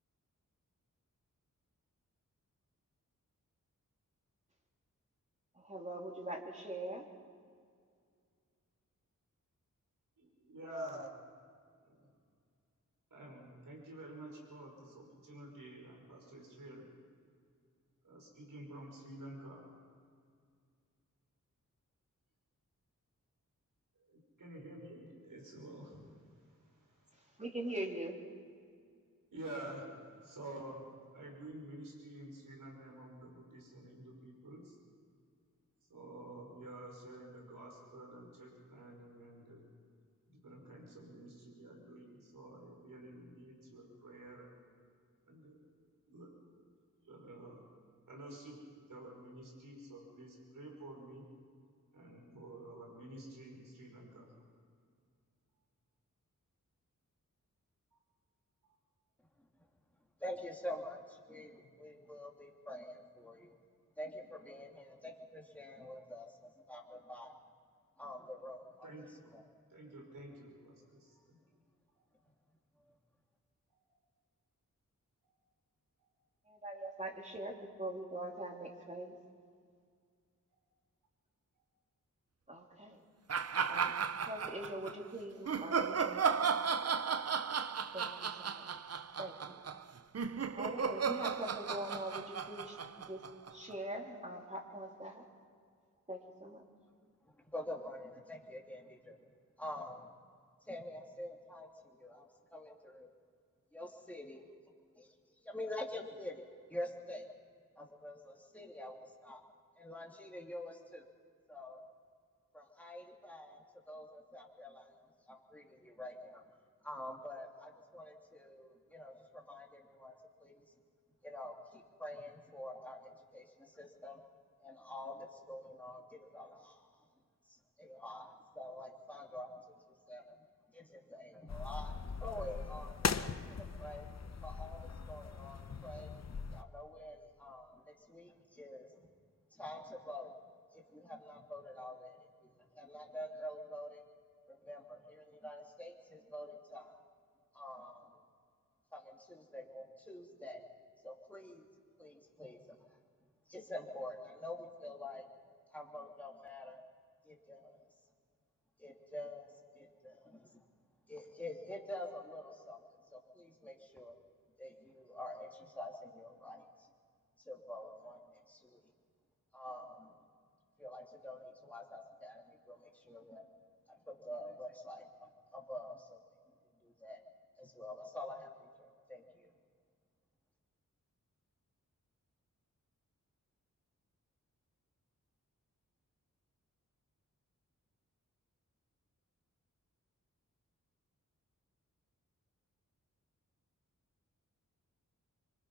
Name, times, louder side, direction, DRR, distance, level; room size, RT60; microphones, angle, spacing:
voice 1, 5.5-7.1 10.6-11.1 27.4-28.2 76.5-79.2 82.5-83.0 83.7-83.9 84.2-86.5 87.9-88.8 89.2-89.6 90.6-95.3 96.1-96.6, right 1 dB, 20° right, 0 dB, 3.4 m, -43 dB
voice 2, 10.2-11.0 11.8-12.1 13.1-16.9 18.0-19.7 24.0-27.4 29.3-30.8 31.1-34.8 35.9-39.6 40.3-44.5 45.2-45.6 46.1-46.3 47.0-47.6 48.1-51.2 51.9-54.3 57.9-58.0 68.8-69.1 69.7-71.4 71.9-72.0 75.2-75.3, right 1 dB, 75° right, 0 dB, 5.8 m, -50 dB
voice 3, 60.2-63.6 64.0-67.4 68.0-69.1 69.3-69.4 72.2-72.3 72.8-73.0 97.4-99.2 99.6-100.1 100.7-103.1 103.7-104.5 105.0-105.1 105.4-106.4 106.7-107.3 107.8-109.4 109.8-111.1 111.5-111.8 112.5-116.4 116.8-120.6 121.2-124.2 124.6-126.9 127.5-130.4 130.7-134.1 134.4-136.1 136.5-139.1 139.5-140.3 140.7-144.1 144.5-147.0 147.5-148.1 148.9-150.6 151.0-151.6 152.0-153.0 153.5-155.3 155.7-156.8 157.2-157.8 158.8-160.6 161.1-162.8 163.1-164.1 164.6-166.6 167.4-168.8 169.5-170.2 170.8-173.4 174.1-176.2 176.8-177.2 177.6-179.5, left 1 dB, 5° left, 0 dB, 2.9 m, -47 dB
sound 1, 83.3-84.9 85.5-93.7, right 6 dB, 50° right, 0.7 m, -35 dB
Queneau Ambiance Hache, 131.5-136.6, left 5 dB, 55° left, 0.9 m, -40 dB
25.5 x 25.5 x 5.6 m, 2.1 s
wide cardioid pair, 90°, 33 cm